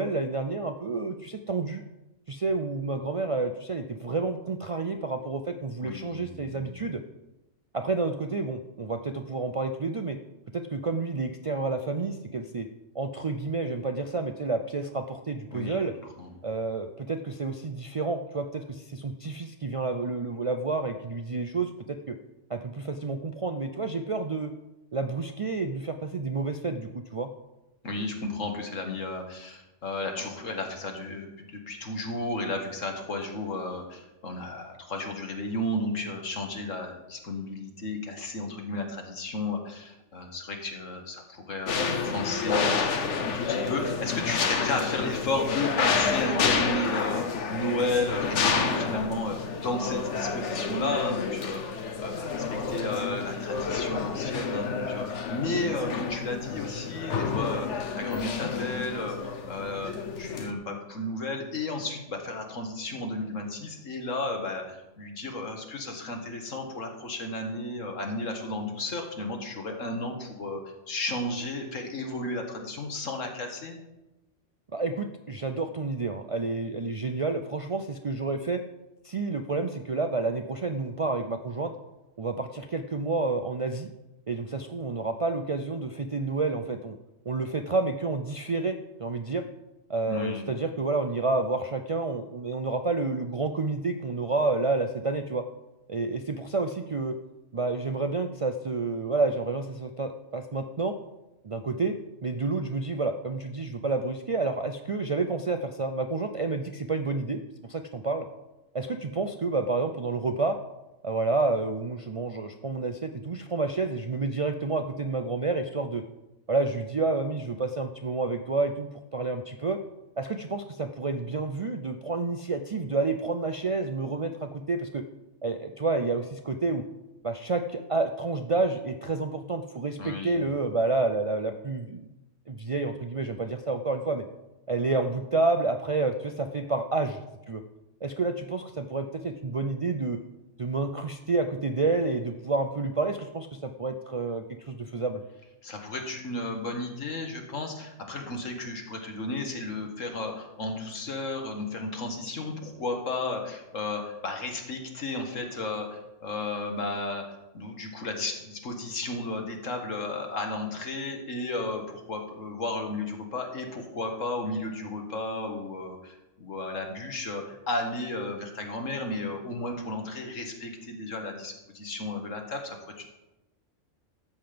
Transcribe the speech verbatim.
L'année dernière, un peu, tu sais, tendue. Tu sais, où ma grand-mère, heu, tu sais, elle était vraiment contrariée par rapport au fait qu'on voulait changer ses habitudes. Après, d'un autre côté, bon, on va peut-être pouvoir en parler tous les deux, mais peut-être que comme lui, il est extérieur à la famille, c'est qu'elle s'est, entre guillemets, j'aime pas dire ça, mais tu sais, la pièce rapportée du Oui, je puzzle, comprends. heu, peut-être que c'est aussi différent, tu vois? Peut-être que si c'est son petit-fils qui vient la le le la voir et qui lui dit les choses, peut-être qu'elle peut plus facilement comprendre. Mais tu vois, j'ai peur de la brusquer et de lui faire passer des mauvaises fêtes, du coup, tu vois? Oui, je comprends. En plus, elle a mis, heu heu, elle a toujours elle a fait ça de depuis toujours et là, vu que c'est à trois jours, heu, on a trois jours du réveillon, donc heu, changer la disponibilité, «casser» entre guillemets la tradition, heu heu, c'est vrai que euh, ça pourrait, heu, l'offenser, heu, un tout petit peu. Est-ce que tu serais prêt à faire l'effort de faire également, heu, Noël, heu, finalement, heu, dans cette disposition-là, donc heu heu, pour respecter, heu, la tradition ancienne, hein, donc heu mais heu, comme tu l'as dit aussi, des fois, heu, ta grand-mère t'appelle, heu heu, tu donnes pas beaucoup de nouvelles et ensuite, bah, faire la transition en deux mille vingt-six et là, heu, bah, lui dire, heu: «Est-ce que ça serait intéressant pour la prochaine année?» heu, amener la chose en douceur. Finalement, tu aurais un an pour, heu, changer, faire évoluer la tradition sans la casser. Bah, écoute, j'adore ton idée, hein. Elle est elle est géniale. Franchement, c'est ce que j'aurais fait si le problème, c'est que là, bah, l'année prochaine, nous, on part avec ma conjointe, on va partir quelques mois, heu, en Asie et donc ça se trouve, on n'aura pas l'occasion de fêter Noël, en fait. On on le fêtera, mais qu'en différé, j'ai envie de dire. Heu, Oui. C'est-à-dire que, voilà, on ira voir chacun, on mais on n'aura pas le le grand comité qu'on aura, heu, là là, cette année, tu vois? Et et c'est pour ça aussi que, bah, j'aimerais bien que ça se voilà, j'aimerais bien que ça se pa passe maintenant, d'un côté, mais de l'autre, je me dis, voilà, comme tu dis, je veux pas la brusquer. Alors, est-ce que j'avais pensé à faire ça? Ma conjointe, elle, me dit que c'est pas une bonne idée, c'est pour ça que je t'en parle. Est-ce que tu penses que, bah, par exemple, pendant le repas, ah, voilà, heu, où je mange, je prends mon assiette et tout, je prends ma chaise et je me mets directement à côté de ma grand-mère, histoire de, voilà, je lui dis: «Ah mamie, je veux passer un petit moment avec toi et tout», pour parler un petit peu. Est-ce que tu penses que ça pourrait être bien vu de prendre l'initiative, d'aller prendre ma chaise, me remettre à côté? Parce que, eh, tu vois, il y a aussi ce côté où bah, chaque a tranche d'âge est très importante. Il faut respecter Oui. le, bah, là, la la la plus «vieille» entre guillemets, j'aime pas dire ça encore une fois, mais elle est en bout de table. Après, heu, tu vois, ça fait par âge, si tu veux. Est-ce que là, tu penses que ça pourrait peut-être être une bonne idée de de m'incruster à côté d'elle et de pouvoir un peu lui parler? Est-ce que tu penses que ça pourrait être, heu, quelque chose de faisable? Ça pourrait être une, heu, bonne idée, je pense. Après, le conseil que je pourrais te donner, c'est le faire, heu, en douceur, heu, donc faire une transition. Pourquoi pas, heu bah, respecter en fait, heu heu, bah, donc du coup la dis disposition, heu, des tables, heu, à l'entrée et heu, pourquoi p heu, voire au milieu du repas et pourquoi pas au milieu du repas ou heu, ou à la bûche, heu, aller, heu, vers ta grand-mère. Mais heu, au moins pour l'entrée, respecter déjà la disposition, heu, de la table, ça pourrait être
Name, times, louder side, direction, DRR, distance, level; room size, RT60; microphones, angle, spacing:
voice 1, 0.0-1.8 2.3-7.0 7.7-10.2 10.5-12.7 12.9-15.9 16.4-22.2 22.5-24.5 24.9-27.3 74.7-78.6 79.0-81.7 82.2-83.9 84.3-87.0 87.3-89.4 89.9-95.4 95.9-97.2 97.5-101.0 101.4-108.3 108.7-110.6 111.0-116.0 116.5-119.8 120.2-125.0 125.4-126.8 127.2-132.1 132.5-134.2 134.7-137.2 137.5-137.6 138.0-140.2 140.6-145.2, right 3 dB, 50° right, 6 dB, 0.4 m, -29 dB
voice 2, 5.8-6.8 15.5-15.8 16.2-16.3 27.8-59.9 60.2-70.6 70.9-73.8 90.1-90.5 130.0-130.4 145.6-157.2 157.5-173.1, left 2 dB, 90° left, 3 dB, 2.0 m, -33 dB
sound 1, 41.7-60.5, left 5 dB, 70° left, 1.2 m, -29 dB
12.5 x 7.8 x 5.1 m, 0.98 s
omnidirectional pair, 1.3 m